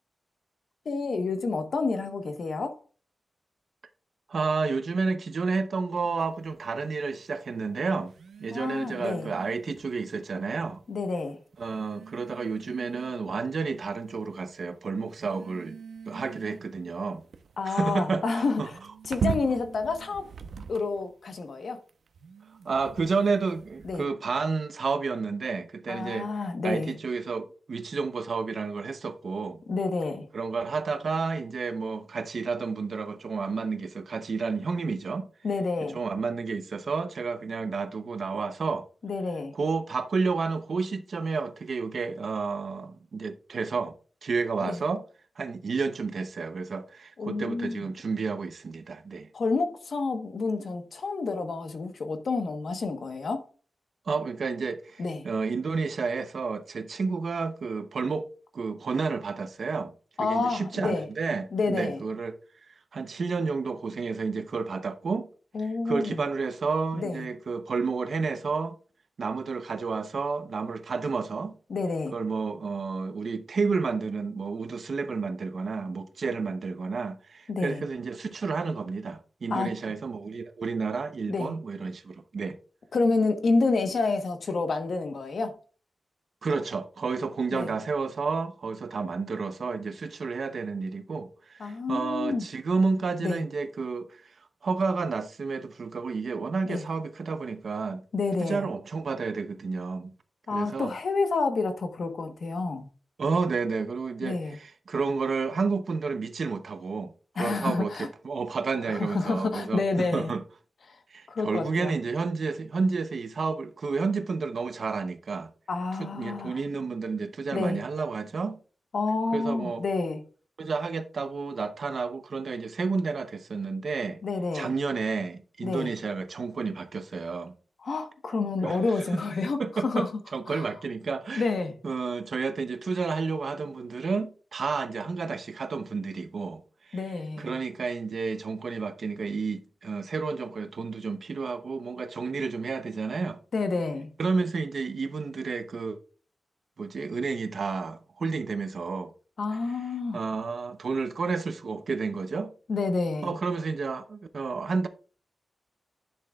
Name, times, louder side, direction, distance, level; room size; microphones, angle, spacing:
voice 1, 0.8-2.8 8.5-9.3 10.9-11.4 17.6-18.7 19.0-20.2 20.7-21.8 23.8-24.0 25.9-26.9 29.7-30.3 35.4-36.0 39.0-39.5 44.6-44.8 47.2-47.8 49.3-53.4 55.0-55.3 60.2-61.1 61.5-62.0 65.5-66.2 66.9-67.3 71.7-72.1 77.5-77.8 79.5-79.7 81.3-81.5 82.9-85.5 87.5-87.7 91.6-92.4 93.2-93.4 96.6-96.8 98.1-98.7 100.5-102.9 104.2-104.6 107.4-108.1 108.9-110.3 110.9-111.0 111.3-111.9 115.7-116.6 117.5-117.8 118.9-120.2 124.2-124.7 125.6-125.9 127.8-130.1 130.5-130.7 131.4-131.7 136.9-137.6 143.5-144.1 149.4-150.2 152.7-153.3, left 3 dB, 55° left, 1.1 m, -29 dB
voice 2, 4.3-8.1 8.4-10.8 11.6-17.3 17.6-18.7 22.6-26.3 26.6-29.6 30.3-35.2 35.9-38.9 39.5-43.9 44.2-45.0 45.4-49.3 54.1-58.3 58.5-59.9 60.2-62.4 62.9-65.3 65.8-68.7 69.2-71.5 72.1-82.6 86.4-94.2 94.6-98.0 98.4-100.1 100.5-100.9 103.2-107.1 107.4-110.4 111.1-115.5 116.0-118.6 119.3-119.8 120.6-124.2 124.5-127.6 128.6-129.2 129.6-131.5 131.8-136.6 136.9-137.0 137.4-143.4 144.2-146.0 146.8-149.1 150.1-152.5 153.2-154.9, right 4 dB, 55° right, 0.7 m, -31 dB
sound 1, 6.0-6.3 8.1-9.9 10.8-10.9 11.6-13.3 13.8-14.3 15.1-21.1 21.9-24.0, right 6 dB, 90° right, 0.8 m, -39 dB
10.5 x 6.2 x 2.3 m
wide cardioid pair, 170°, 0 cm